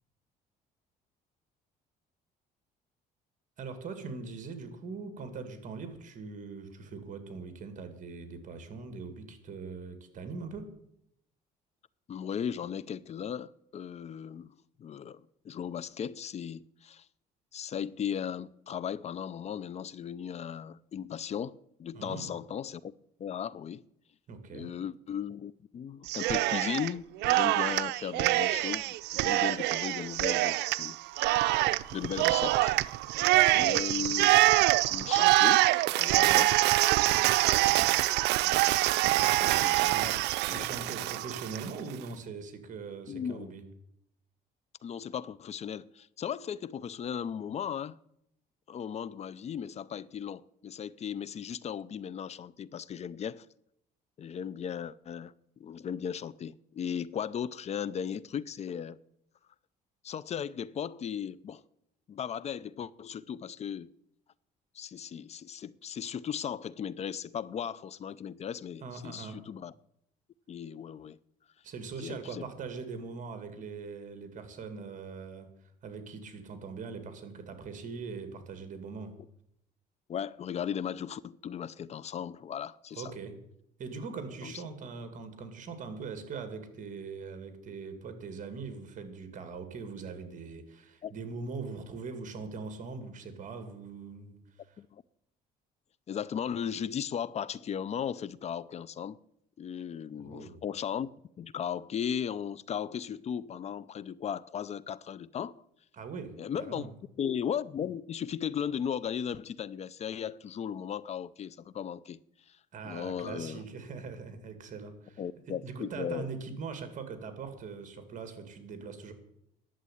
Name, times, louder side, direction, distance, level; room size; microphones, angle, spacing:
voice 1, 3.6-10.7 21.9-22.3 24.3-24.7 33.3-33.8 37.0-37.4 37.6-38.0 39.2-43.6 68.8-69.5 71.6-75.5 75.8-79.2 82.9-83.4 83.8-94.8 100.2-100.6 105.9-106.9 112.7-115.2 115.5-119.1, right 4 dB, 50° right, 2.3 m, -42 dB
voice 2, 12.1-17.1 17.5-22.9 23.2-23.8 24.5-31.0 31.3-31.6 31.9-32.7 33.5-34.3 34.9-35.6 36.0-36.6 38.5-38.6 39.1-40.1 40.5-40.7 43.1-43.5 44.8-48.0 48.7-53.5 54.2-55.3 55.6-59.0 60.0-61.6 62.1-63.9 64.7-69.7 70.5-71.2 72.0-72.4 80.1-83.1 84.4-84.5 91.0-91.1 94.8-95.0 96.1-99.2 99.6-105.5 106.4-106.9 107.2-112.2 112.5-112.6 112.8-113.6 115.2-116.3, left 8 dB, 40° left, 0.5 m, -37 dB
Cheering, 26.1-26.9 27.2-41.7, right 18 dB, 85° right, 0.5 m, -25 dB
11.0 x 7.5 x 10.0 m
cardioid pair, 110°, 17 cm